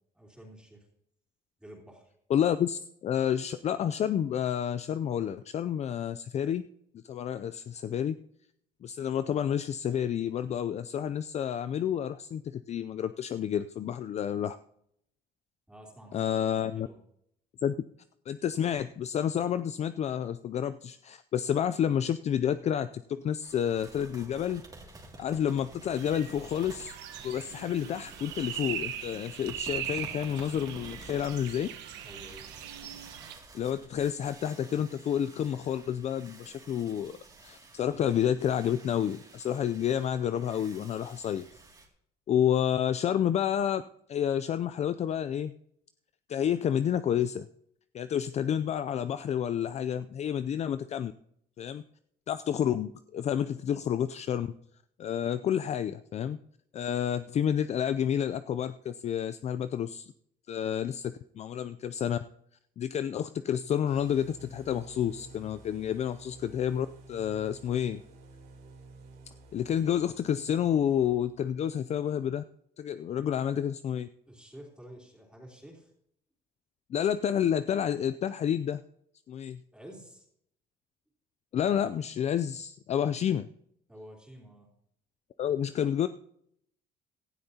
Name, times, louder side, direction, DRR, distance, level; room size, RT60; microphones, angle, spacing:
voice 1, 0.1-0.9 1.6-2.1 15.7-16.2 16.5-17.0 32.0-32.5 74.3-75.9 79.7-80.3 83.9-84.7, right 1 dB, 5° right, -3 dB, 3.4 m, -50 dB
voice 2, 2.3-6.7 7.0-8.2 8.8-14.6 16.1-16.9 17.6-17.7 18.3-24.6 25.2-26.9 27.2-31.7 33.5-41.5 42.3-43.8 44.1-45.5 46.3-47.5 47.9-51.1 51.6-51.8 52.3-54.5 55.0-56.4 56.7-60.1 60.5-62.2 62.8-68.0 69.5-72.4 72.8-74.1 76.9-78.8 79.3-79.6 81.5-83.5 85.4-86.1, left 9 dB, 40° left, 12 dB, 0.4 m, -29 dB
sound 1, 23.4-41.9, right 2 dB, 20° right, 2.5 m, -51 dB
sound 2, 26.0-33.3, right 11 dB, 85° right, 1.2 m, -40 dB
sound 3, 63.9-71.5, right 2 dB, 70° right, 3.3 m, -51 dB
17.5 x 12.5 x 2.8 m, 0.71 s
cardioid pair, 110°, 17 cm